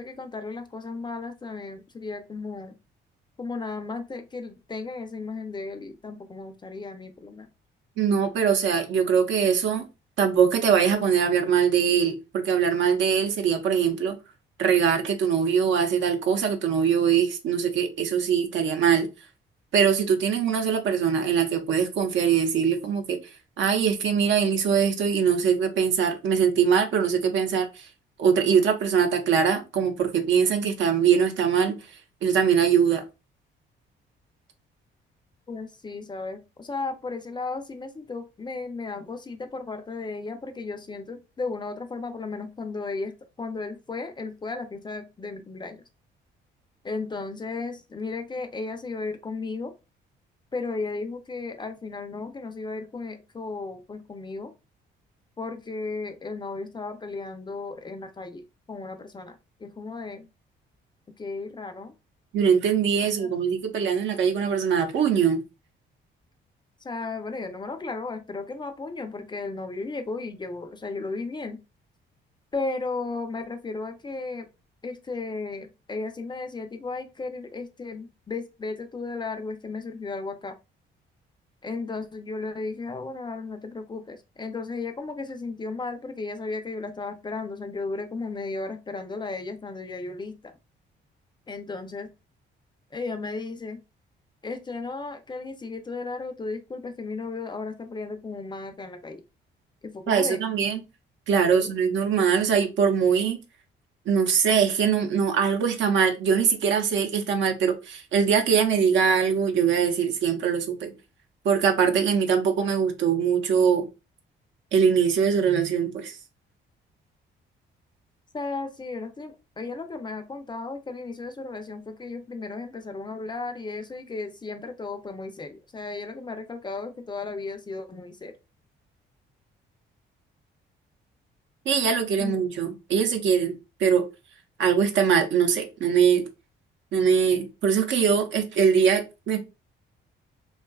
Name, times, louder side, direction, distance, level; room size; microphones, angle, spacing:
voice 1, 0.0-2.8 3.4-7.5 35.5-45.8 46.8-49.7 50.5-54.5 55.4-60.3 61.2-61.9 63.2-63.3 66.8-71.6 72.5-74.5 74.8-80.6 81.6-90.5 91.5-92.1 92.9-93.8 94.4-99.2 99.8-100.4 101.4-101.7 118.3-128.3 132.2-132.4, left 3 dB, 20° left, 0.4 m, -35 dB
voice 2, 8.0-9.8 10.2-14.2 14.6-19.1 19.7-23.2 23.6-27.9 28.2-31.8 32.2-33.0 62.3-65.4 100.1-100.8 101.3-103.4 104.1-110.9 111.4-113.9 114.7-116.2 131.7-134.0 134.6-136.3 136.9-139.4, right 7 dB, 70° right, 0.6 m, -22 dB
2.6 x 2.3 x 2.2 m
cardioid pair, 90°, 20 cm